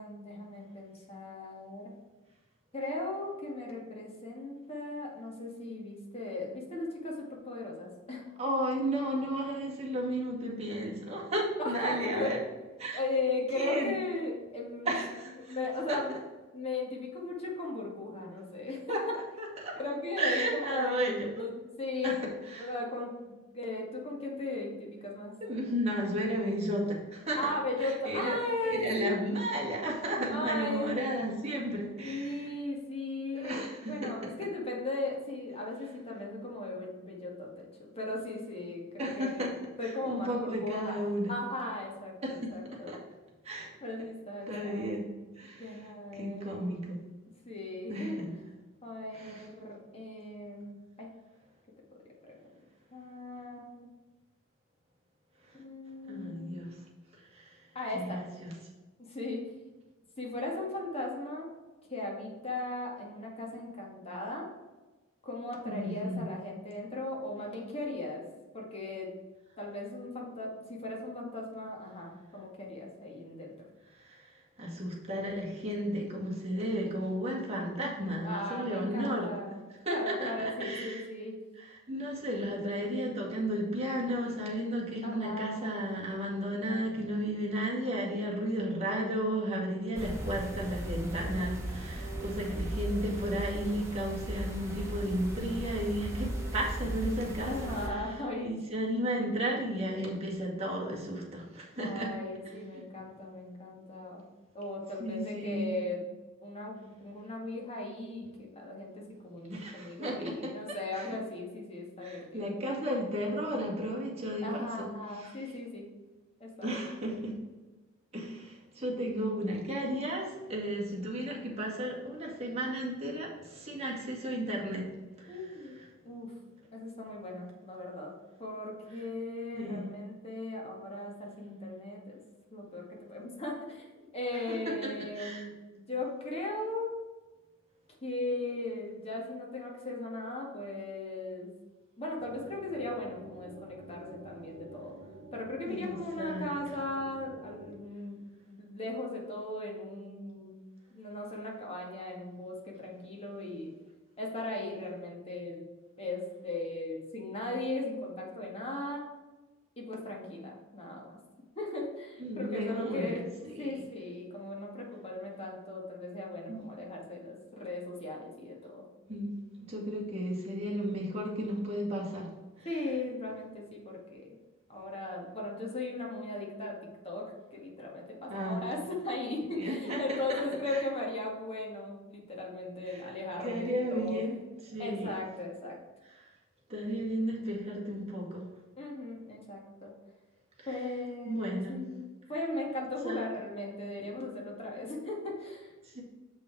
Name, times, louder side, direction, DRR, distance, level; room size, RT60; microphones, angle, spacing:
voice 1, 0.0-1.8 2.7-8.2 11.8-12.3 12.9-14.9 15.5-16.2 16.5-19.0 19.8-22.2 22.6-23.1 23.5-25.3 27.4-29.2 30.3-31.0 32.0-37.7 38.0-39.4 39.8-41.0 41.3-42.9 43.8-44.9 45.6-46.9 47.5-48.2 48.8-51.1 52.2-52.6 52.9-53.9 55.5-56.5 57.7-58.2 59.0-59.4 60.2-61.5 61.9-64.5 65.2-68.2 68.5-69.2 69.6-73.5 78.2-79.6 79.9-81.3 85.1-85.9 97.5-98.5 101.8-104.2 104.5-106.0 106.4-112.5 114.4-115.9 116.4-117.2 125.3-125.8 126.0-126.3 126.7-128.1 128.4-132.2 132.5-132.8 133.1-136.9 138.0-141.5 142.0-144.9 145.3-150.6 150.9-153.7 154.2-155.7 156.0-159.0 159.8-161.2 161.6-163.2 163.6-168.8 172.7-174.4 174.7-176.7 177.0-177.2 177.5-184.2 184.8-185.8 188.8-189.9 190.6-195.7, left 2 dB, 30° left, -1 dB, 1.8 m, -37 dB
voice 2, 8.4-12.4 12.8-13.0 13.5-14.0 14.9-15.6 15.9-16.0 18.9-19.0 19.4-19.8 20.2-21.4 22.0-22.2 22.5-22.7 25.4-27.4 27.8-32.5 33.3-34.1 39.0-39.6 39.8-41.3 42.2-42.3 42.9-43.0 43.4-43.7 44.5-45.1 45.4-47.0 47.9-48.3 49.1-49.5 56.0-56.8 57.3-57.6 57.9-58.5 65.7-66.2 74.0-79.4 79.9-81.0 81.6-98.1 98.4-102.1 102.5-102.8 105.0-105.7 109.5-111.2 112.0-114.9 115.2-115.4 116.6-117.3 118.1-124.9 125.2-125.9 129.5-129.8 134.5-134.6 134.8-135.4 145.7-146.5 162.2-163.1 163.4-163.7 166.5-166.6 169.1-169.3 169.7-172.3 172.6-172.7 178.2-178.6 179.6-180.4 180.7-180.8 182.9-183.1 183.4-185.1 186.2-186.3 186.7-188.4 190.6-190.8 191.2-191.7 193.0-193.2 195.8-196.0, right 1 dB, 30° right, -3 dB, 2.0 m, -34 dB
sound 1, 89.9-97.9, right 1 dB, 15° right, 1.3 m, -37 dB
sound 2, 142.2-147.8, right 1 dB, 60° right, 1.2 m, -49 dB
6.8 x 5.5 x 4.6 m, 1.2 s
head